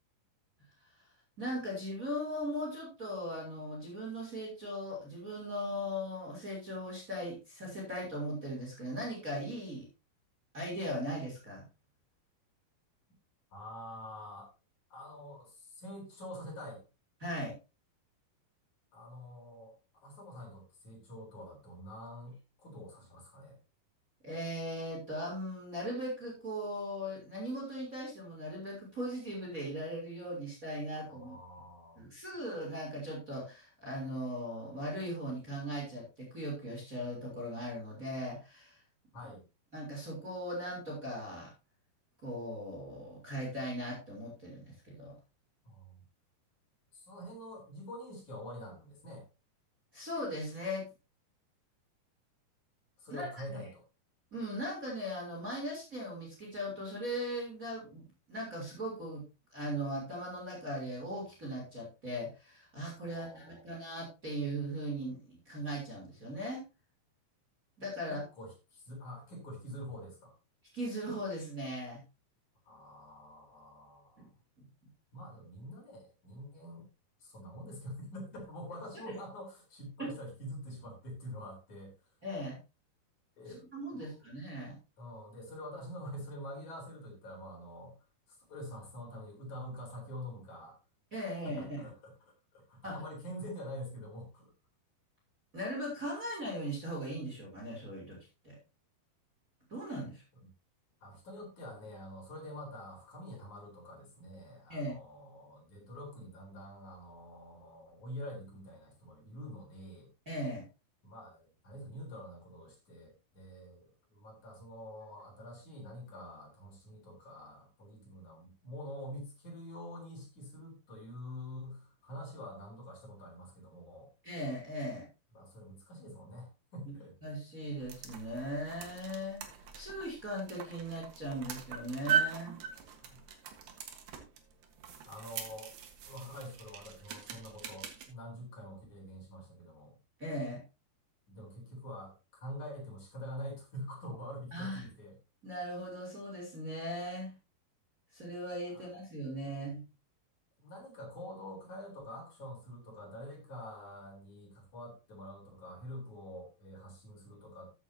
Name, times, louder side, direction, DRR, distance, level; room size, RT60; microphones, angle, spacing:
voice 1, 1.4-9.9 10.5-11.6 17.2-17.6 24.2-31.4 32.0-38.8 39.7-41.5 42.2-45.1 49.9-50.9 53.1-53.6 54.3-59.2 59.5-66.6 67.8-68.2 70.7-72.0 74.2-74.3 74.6-74.7 79.1-79.2 80.0-80.1 82.2-82.6 83.5-84.8 91.1-91.8 92.8-93.0 95.5-98.2 98.4-98.6 99.7-100.2 104.7-105.0 110.3-110.6 124.2-125.1 127.2-129.4 129.7-132.6 140.2-140.6 144.5-144.9 145.4-147.3 148.1-149.8, equal, 20° right, -3 dB, 3.6 m, -39 dB
voice 2, 13.5-14.5 14.9-16.8 18.9-19.7 20.0-23.6 31.1-32.1 39.1-39.4 45.6-46.0 46.9-49.3 53.0-53.8 63.1-63.6 68.1-70.4 72.7-74.3 75.1-76.9 77.2-81.9 83.4-84.1 85.0-87.9 88.5-90.8 91.4-92.1 92.5-94.5 101.0-110.1 111.0-124.1 125.3-127.1 133.0-133.2 135.1-135.7 136.0-140.0 141.3-142.1 142.4-145.1 148.7-148.8 150.6-157.7, equal, 50° left, 0 dB, 5.5 m, -46 dB
sound 1, 127.6-138.1, right 8 dB, 70° right, 3.2 m, -39 dB
14.0 x 8.0 x 2.8 m, 0.28 s
omnidirectional pair, 4.5 m